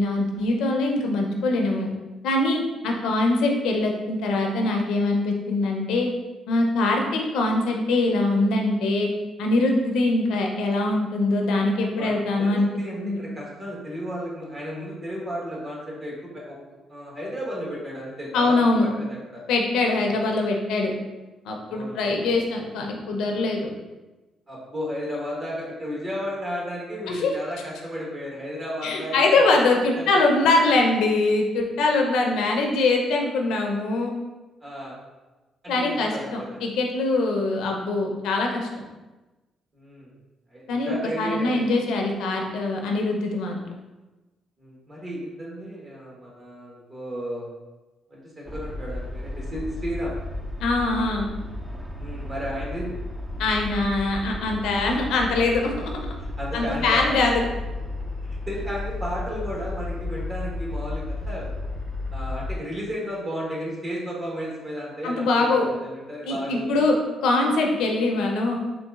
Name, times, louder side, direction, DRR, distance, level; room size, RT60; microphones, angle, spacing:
voice 1, 0.0-1.9 2.2-6.1 6.5-9.1 9.4-12.7 13.0-13.2 18.3-18.9 19.5-20.9 21.4-23.7 27.1-27.3 28.8-34.1 35.7-38.7 40.7-43.6 50.6-51.3 53.4-56.0 56.5-57.4 65.0-65.7 66.2-66.9 67.2-68.6, left 2 dB, 85° left, 2 dB, 0.5 m, -23 dB
voice 2, 12.0-16.6 16.9-19.4 19.9-20.1 21.6-22.2 24.5-29.3 29.5-30.5 34.6-35.0 35.6-36.6 39.7-40.1 40.5-41.7 44.6-47.5 48.1-50.1 51.9-52.9 56.4-57.2 58.3-61.5 62.1-66.7, equal, 30° right, -4 dB, 1.2 m, -33 dB
sound 1, 48.5-62.6, left 2 dB, 5° right, 0.3 m, -33 dB
3.9 x 2.4 x 2.3 m, 1.1 s
cardioid pair, 90°, 0 cm